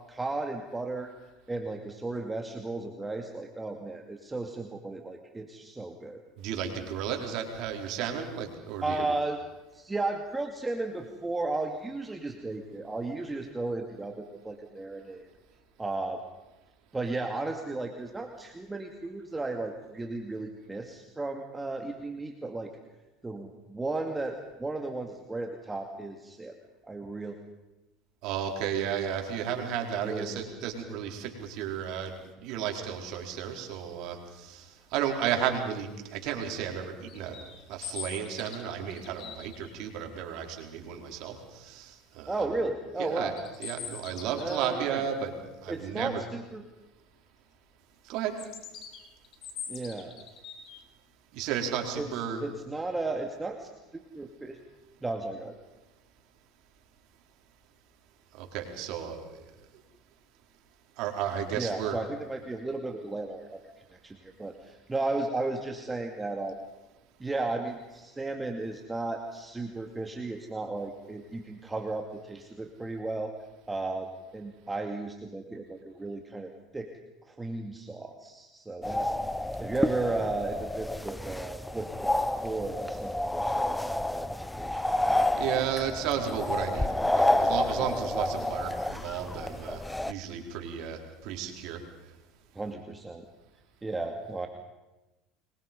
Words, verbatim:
cod and butter and like assorted vegetables and rice. Like, oh man, it's so simple, but it like it's so good. Do you like to grill it? Is that uh, your salmon? Like, or do you... Uh, yeah, I've grilled salmon before. I'll usually just bake it. I'll usually just throw it in the oven with like a marinade. Um, but yeah, honestly, like there's not too many foods that I like really, really miss from uh, eating meat. But like the one that one of the ones that's right at the top is salmon. I really. Oh, okay, yeah, yeah. If you haven't had that, I guess it doesn't really fit with your uh, your lifestyle choice there. So uh, I don't, I haven't really, I can't really say I've ever eaten a, a fillet of salmon. I may have had a bite or two, but I've never actually made one myself. Uh, oh, really? Oh, yeah, wow. Yeah. No, I love tilapia, but I've it's never. Not super... Go ahead. Yeah. You said it's not super. It's, it's not a. It's not super fish. No, it's not good. Okay, so uh, are, are, I guess yeah, we're. So I think there might be a little bit of a delay on our connection here, but no, I was I was just saying that. Uh, yeah, I mean, salmon is not super fishy. It's not like it, you can cover up the taste of it pretty well. Uh, and I used to make it with like a really kind of thick cream sauce. So that's, if you ever uh, in the bit with uh, with or yeah, that sounds about what I do. As long as, long as there's lots of fire involved, I'm uh, usually pretty uh, pretty secure. Hundred percent. Yeah. No, I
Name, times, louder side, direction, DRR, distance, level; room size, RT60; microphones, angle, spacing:
voice 1, 0.1-1.1 1.5-6.2 8.8-9.4 9.7-15.3 15.8-16.2 16.9-22.7 23.2-26.5 26.8-27.4 30.0-30.5 37.2-37.4 42.3-43.4 44.4-45.1 45.7-46.6 49.7-50.1 52.0-52.1 52.4-54.6 55.0-55.6 61.5-63.6 63.9-66.6 67.2-73.4 73.7-76.9 77.3-79.1 79.3-84.3 84.6-84.8 85.2-85.3 92.5-93.3 93.8-94.5, right 2 dB, 15° right, 4 dB, 2.3 m, -34 dB
voice 2, 6.4-9.0 28.2-32.1 32.4-37.4 37.7-42.5 43.0-45.3 45.6-46.2 48.0-48.3 51.3-52.5 58.3-59.5 61.0-62.0 85.4-86.9 87.2-89.8 90.1-91.8, right 8 dB, 65° right, 3 dB, 4.5 m, -33 dB
sound 1, 37.1-39.8 43.2-44.9 48.4-50.8, left 8 dB, 50° left, 4.2 m, -42 dB
sound 2, 78.8-90.1, left 1 dB, 5° left, 0.9 m, -29 dB
28.5 x 22.5 x 5.4 m, 1.1 s
supercardioid pair, 90°, 0 cm